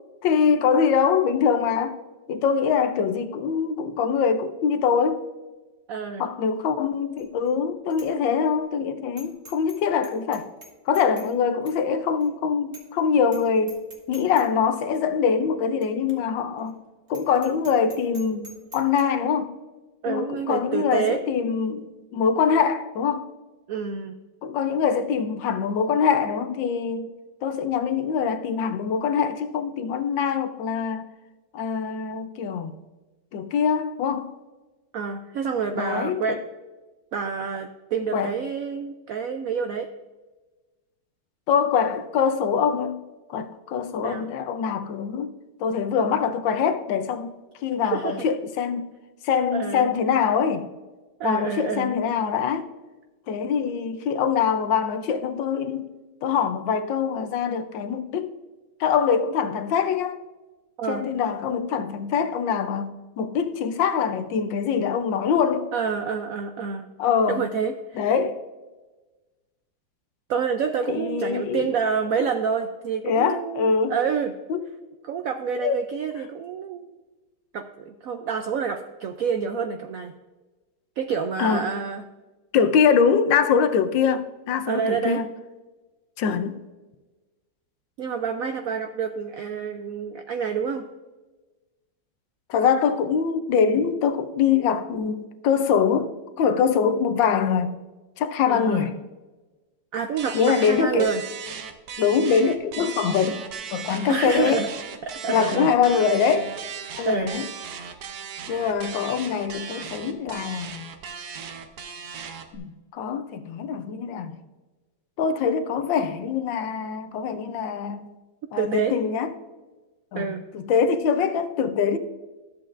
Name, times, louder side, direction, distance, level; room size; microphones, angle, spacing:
voice 1, 0.2-2.0 2.3-5.3 6.2-10.5 10.9-16.8 17.1-19.5 20.0-23.3 24.4-27.1 27.4-31.1 31.5-32.7 33.3-34.3 35.8-36.4 38.1-38.4 41.5-43.0 43.3-48.9 49.2-50.7 51.2-52.7 53.3-55.9 56.2-58.3 58.8-60.2 60.9-65.7 67.0-67.5 68.0-68.4 70.9-71.7 73.0-74.0 74.5-74.6 75.5-75.8 81.4-81.7 82.5-85.3 86.2-86.6 92.5-97.8 98.2-99.0 100.3-101.1 102.0-103.4 103.7-104.7 105.3-106.5 107.0-107.5 108.5-110.9 112.5-114.3 115.2-118.1 118.5-119.3 120.1-120.3 120.5-122.0, left 6 dB, 80° left, 1.4 m, -23 dB
voice 2, 5.9-6.2 20.0-21.2 23.7-24.1 34.9-36.4 37.1-39.9 44.0-44.2 47.9-48.2 49.5-49.9 51.2-51.9 60.8-61.0 65.7-66.9 67.3-68.0 70.3-74.3 75.0-76.9 77.5-80.1 81.0-82.0 84.7-85.2 88.0-90.9 98.5-98.9 99.9-101.2 104.1-104.7 105.0-105.7 106.8-107.4 118.6-118.9 120.1-120.4, right 6 dB, 80° right, 0.7 m, -28 dB
Bicycle bell, 7.2-7.5 7.9-8.1 8.5-8.6 9.2-9.8 10.0-11.3 11.7-11.8 12.2-12.3 12.7-13.0 13.3-13.4 13.7-14.5 14.9-15.0 15.8-15.9 16.1-16.2 16.6-16.7 17.1-19.0, right 1 dB, 40° right, 1.8 m, -46 dB
sound 1, 100.2-112.6, right 6 dB, 60° right, 1.2 m, -37 dB
13.0 x 7.6 x 2.5 m
omnidirectional pair, 2.0 m